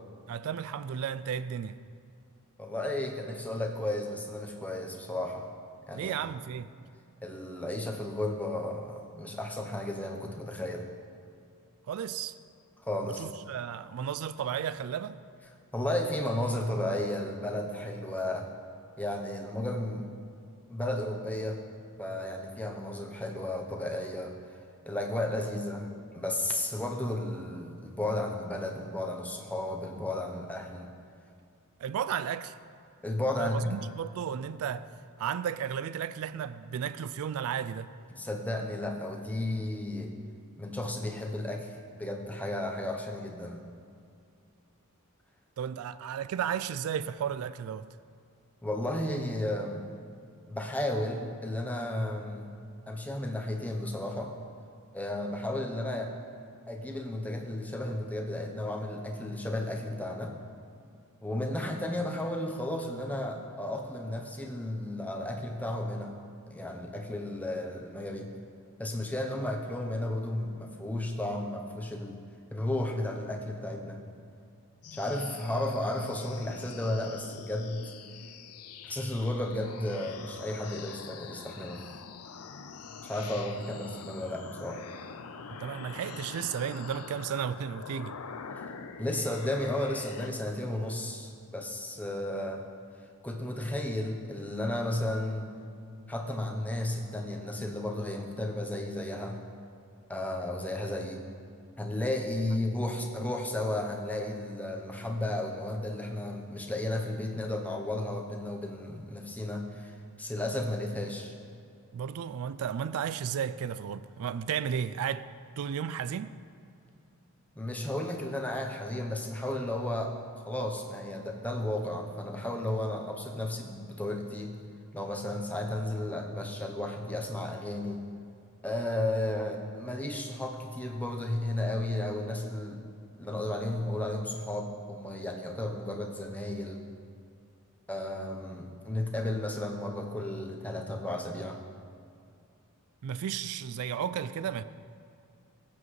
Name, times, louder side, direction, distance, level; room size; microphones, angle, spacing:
voice 1, 0.3-1.8 5.9-6.7 11.9-12.3 13.2-15.2 31.8-32.5 33.4-34.9 35.2-37.9 45.6-47.9 85.6-88.2 111.9-115.3 115.6-116.3 143.0-144.6, right 8 dB, 70° right, 0.3 m, -33 dB
voice 2, 2.6-5.5 5.9-6.3 7.2-10.9 12.8-13.3 15.7-18.5 19.0-20.1 20.7-21.6 22.0-24.3 24.8-25.9 26.1-30.9 33.0-33.7 38.1-40.1 40.6-43.6 48.6-49.8 50.5-52.5 52.9-54.3 54.9-56.1 56.7-60.3 61.2-66.1 66.5-68.3 68.8-72.2 72.5-74.0 74.9-77.8 78.8-81.8 83.0-84.8 89.0-92.6 93.2-95.5 96.1-99.4 100.1-101.3 101.8-111.3 117.6-120.1 120.5-124.5 124.9-128.0 128.6-132.8 133.2-136.8 137.9-141.6, left 1 dB, 5° left, 0.8 m, -33 dB
sound 1, 74.8-90.3, left 5 dB, 75° left, 0.5 m, -45 dB
15.5 x 8.0 x 3.2 m
head